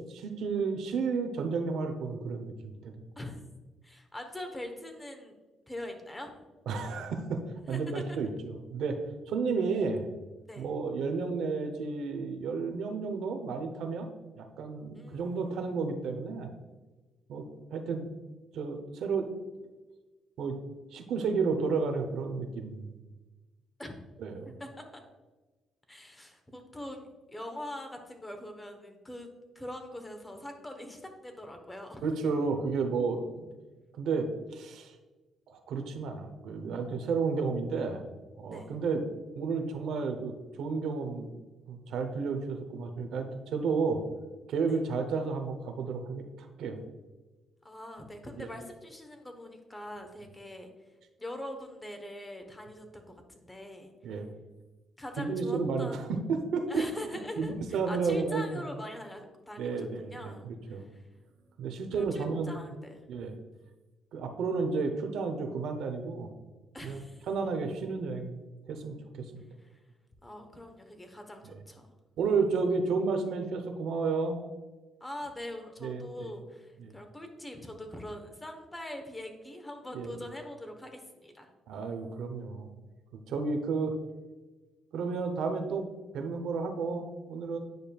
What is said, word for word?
실제 실전쟁 영화를 보는 그런 느낌이 드는 거예요. 안전벨트는 되어 있나요? 안전벨트도 있죠. 근데 손님이 네. 뭐 열 명 내지 열 명 정도 많이 타면 약간 음. 그 정도 타는 거기 때문에 뭐 하여튼 저 새로 뭐 십구 세기로 돌아가는 그런 느낌. 네. 보통 영화 같은 걸 보면 그 그런 곳에서 사건이 시작되더라고요. 그렇죠. 그게 뭐 근데 꼭 그렇지만 않아. 나한테 새로운 경험인데. 어, 네. 근데 오늘 정말 그 좋은 경험 잘 들려주셔서 고맙습니다. 저도 계획을 잘 짜서 한번 가보도록 할게요. 아, 네. 근데 말씀 주시는 거 보니까 되게 여러 군데를 다니셨던 것 같은데 네. 가장 좋았던 아, 출장으로 많이 다니셨군요. 네, 네, 네, 그렇죠. 근데 실제로 저는 네. 예, 그 앞으로는 이제 출장은 좀 그만 다니고 편안하게 쉬는 여행 했으면 좋겠습니다. 아, 그럼요. 그게 가장 좋죠. 오늘 저기 좋은 말씀 해주셔서 고마워요. 아, 네. 오늘 저도 네, 네, 네. 그런 꿀팁, 저도 그런 쌍발 비행기 한번 네. 도전해보도록 하겠습니다. 아유, 그럼요. 저기 그 그러면 다음에 또 뵙는 거로 하고 오늘은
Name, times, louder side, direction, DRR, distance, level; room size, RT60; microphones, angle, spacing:
voice 1, 0.1-2.9 6.7-7.4 7.7-9.0 9.3-10.1 10.6-14.1 14.4-16.5 17.3-17.4 17.7-18.1 18.5-19.3 20.4-20.6 20.9-22.9 24.2-24.6 32.0-33.5 34.0-34.9 35.5-38.0 38.4-39.0 39.4-40.3 40.6-41.3 41.7-44.0 44.5-46.2 46.6-46.8 48.4-48.5 54.0-54.3 55.2-56.8 57.4-58.6 59.6-60.8 61.6-62.5 63.1-63.3 64.1-66.3 66.8-67.0 67.3-68.4 68.7-69.4 71.5-71.6 72.2-74.4 75.8-76.3 76.8-76.9 79.9-80.2 81.7-82.7 83.3-83.9 84.9-85.9 86.1-87.6, right 4 dB, 80° right, 6 dB, 0.8 m, -32 dB
voice 2, 3.8-5.3 5.7-6.3 7.7-8.2 10.5-10.7 14.9-15.7 23.8-24.0 24.6-24.7 25.9-29.3 29.5-32.0 38.5-38.7 44.7-44.8 47.6-50.7 51.2-53.9 55.0-56.0 56.7-61.0 61.9-63.0 66.7-67.2 69.6-69.7 70.2-71.9 75.0-81.5, left 1 dB, 15° left, 5 dB, 1.0 m, -43 dB
9.3 x 5.0 x 2.3 m, 1.2 s
cardioid pair, 90°, 0 cm